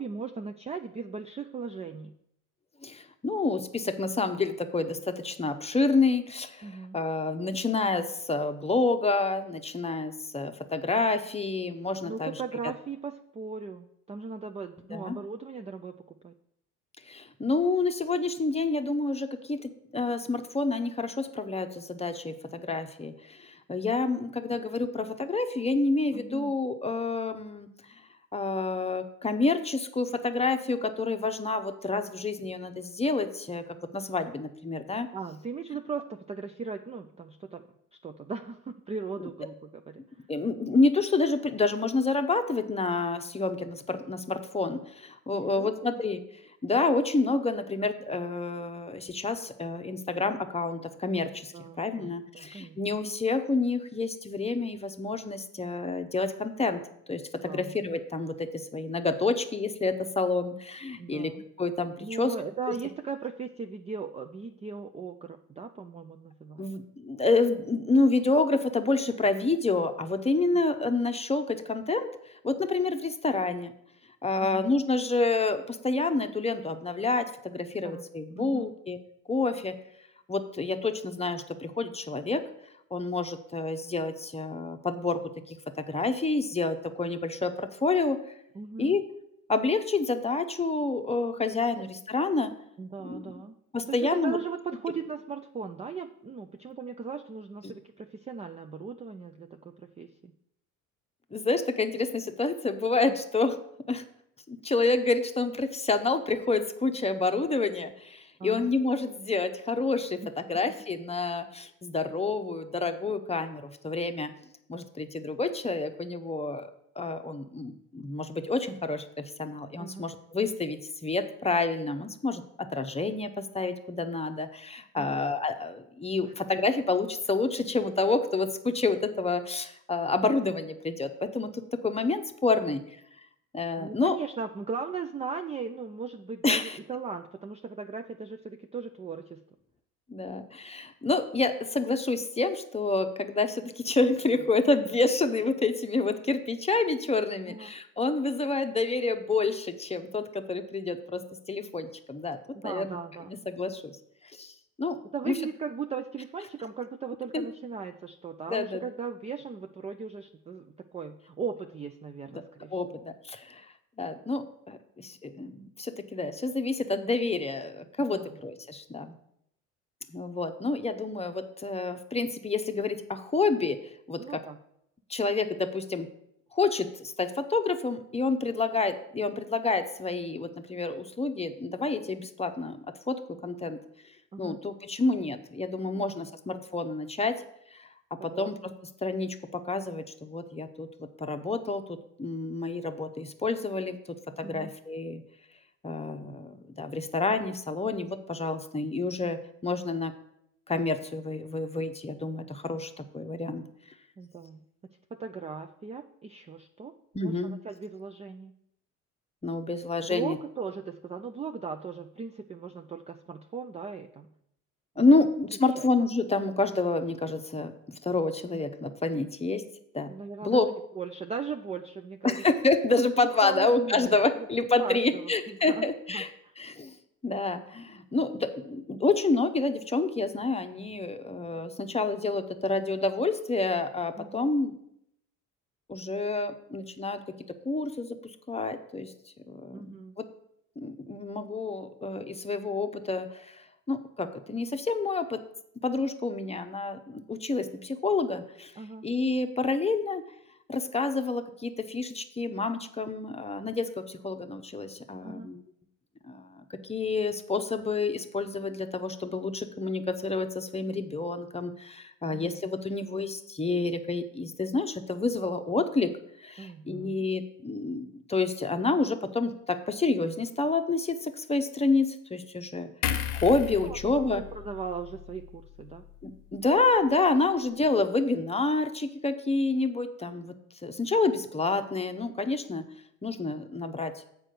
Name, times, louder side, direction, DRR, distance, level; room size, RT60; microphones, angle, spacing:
voice 1, 0.0-2.1 6.6-7.0 12.0-16.0 16.2-16.3 26.1-26.5 35.1-37.6 37.9-40.0 45.3-45.9 51.5-52.8 57.4-57.7 61.0-61.4 62.0-66.6 74.4-74.7 77.8-78.0 78.4-78.7 88.6-89.0 91.8-91.9 92.8-93.5 93.9-100.3 108.4-108.7 119.8-120.1 125.0-125.2 126.2-126.3 133.8-139.4 147.5-147.7 152.6-153.3 155.1-163.0 168.1-168.4 174.2-174.6 184.3-184.6 185.9-186.1 188.2-188.5 194.4-194.7 204.2-204.6 205.1-208.5 210.0-214.3 215.0-215.1 215.8-215.9 220.1-222.4 222.9-223.0 223.4-224.2 224.6-226.5 234.2-234.5 239.7-240.2 248.8-249.1 255.2-255.5 262.3-262.6 266.6-267.2 273.8-276.0, right 5 dB, 15° right, 8 dB, 0.4 m, -38 dB
voice 2, 2.8-12.3 14.9-15.2 17.1-27.7 28.3-35.1 39.2-39.3 40.3-46.2 46.6-51.5 51.8-56.8 57.1-61.3 61.6-62.3 66.6-73.7 74.2-79.0 79.3-79.7 80.3-82.4 82.9-85.2 85.5-88.2 88.8-89.0 89.5-92.5 93.0-93.3 93.7-94.4 101.3-103.6 103.9-104.0 104.5-114.3 114.7-116.7 117.0-132.8 133.5-134.2 136.4-136.8 140.1-151.2 151.5-152.4 152.6-153.0 153.3-154.0 154.4-155.0 155.3-155.4 157.3-157.4 158.5-158.8 162.3-162.4 162.7-163.6 164.0-169.2 170.1-173.8 174.1-174.4 175.1-176.1 176.5-182.8 183.1-183.8 184.4-187.4 187.7-187.9 188.2-188.6 189.0-190.9 191.2-194.0 194.4-195.2 195.8-200.1 200.7-203.6 207.1-207.5 209.4-210.4 215.0-217.7 218.0-219.6 219.9-220.1 220.4-220.7 222.2-226.3 226.6-226.9 227.2-234.7 235.9-237.2 237.6-238.2 238.5-239.1 239.5-240.0 240.8-245.4 245.8-248.7 249.0-250.2 250.7-255.6 256.3-256.5 256.8-266.1 266.4-272.9 273.4-274.4 276.2-280.5 280.8-282.8 283.2-284.1, left 3 dB, 15° left, 8 dB, 0.8 m, -28 dB
sound 1, 273.0-276.4 276.7-276.9, left 10 dB, 65° left, 0.9 m, -36 dB
7.4 x 4.5 x 6.6 m, 0.74 s
hypercardioid pair, 60°, 42 cm